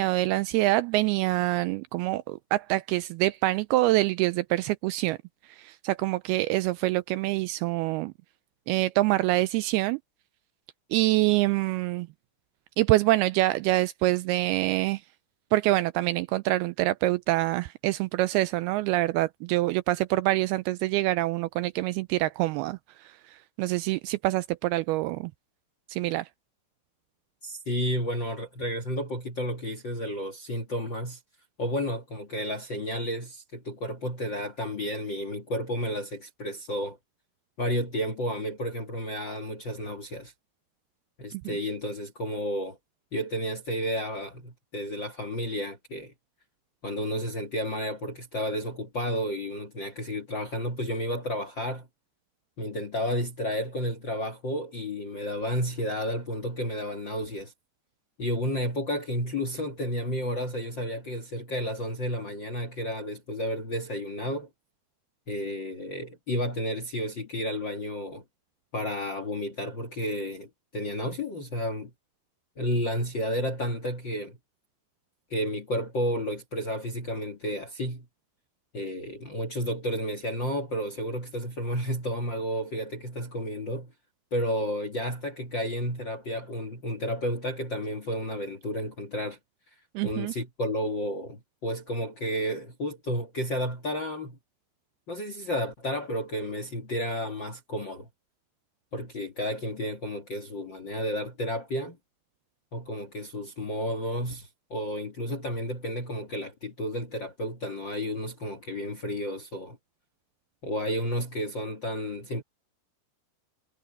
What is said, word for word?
de la ansiedad venían como ataques de pánico o delirios de persecución. O sea, como que eso fue lo que me hizo eh, tomar la decisión. Y, mm, y pues bueno, ya, ya después de, porque bueno, también encontrar un terapeuta es un proceso, ¿no? La verdad, yo, yo pasé por varios antes de llegar a uno con el que me sintiera cómoda. No sé si, si pasaste por algo similar. Sí, bueno, re- regresando un poquito a lo que dices de los síntomas, o bueno, como que de las señales que tu cuerpo te da también, mi, mi cuerpo me las expresó varios tiempo. A mí, por ejemplo, me dan muchas náuseas. Ujú. Este, y entonces como yo tenía esta idea desde la familia que cuando uno se sentía mal era porque estaba desocupado y uno tenía que seguir trabajando, pues yo me iba a trabajar, me intentaba distraer con el trabajo y me daba ansiedad al punto que me daban náuseas. Y hubo una época que incluso tenía mi hora, o sea, yo sabía que cerca de las once de la mañana, que era después de haber desayunado, eh, iba a tener sí o sí que ir al baño para vomitar porque tenía náuseas, o sea, la ansiedad era tanta que, que mi cuerpo lo expresaba físicamente así. Eh, muchos doctores me decían, no, pero seguro que estás enfermo en el estómago, fíjate que estás comiendo. Pero ya hasta que caí en terapia, un, un terapeuta que también fue una aventura encontrar un Ujú. psicólogo, pues como que justo, que se adaptara, no sé si se adaptara, pero que me sintiera más cómodo, porque cada quien tiene como que su manera de dar terapia o como que sus modos, o incluso también depende como que la actitud del terapeuta, ¿no? Hay unos como que bien fríos o, o hay unos que son tan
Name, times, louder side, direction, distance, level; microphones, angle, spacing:
voice 1, 0.0-5.2 5.5-8.1 8.7-10.0 10.9-12.1 12.8-15.0 15.5-25.3 25.9-26.3 41.3-41.6 90.0-90.3, right 17 dB, 85° right, 2.3 m, -26 dB
voice 2, 27.4-31.2 31.6-37.0 37.6-40.3 41.2-42.8 43.1-46.1 46.8-51.9 52.6-57.5 58.2-64.5 65.3-68.2 68.7-71.9 72.6-74.4 75.3-78.0 78.7-83.9 84.3-89.4 90.0-94.4 95.1-98.1 98.9-102.0 102.7-109.8 110.6-112.4, equal, 45° left, 1.5 m, -31 dB
omnidirectional pair, 4.8 m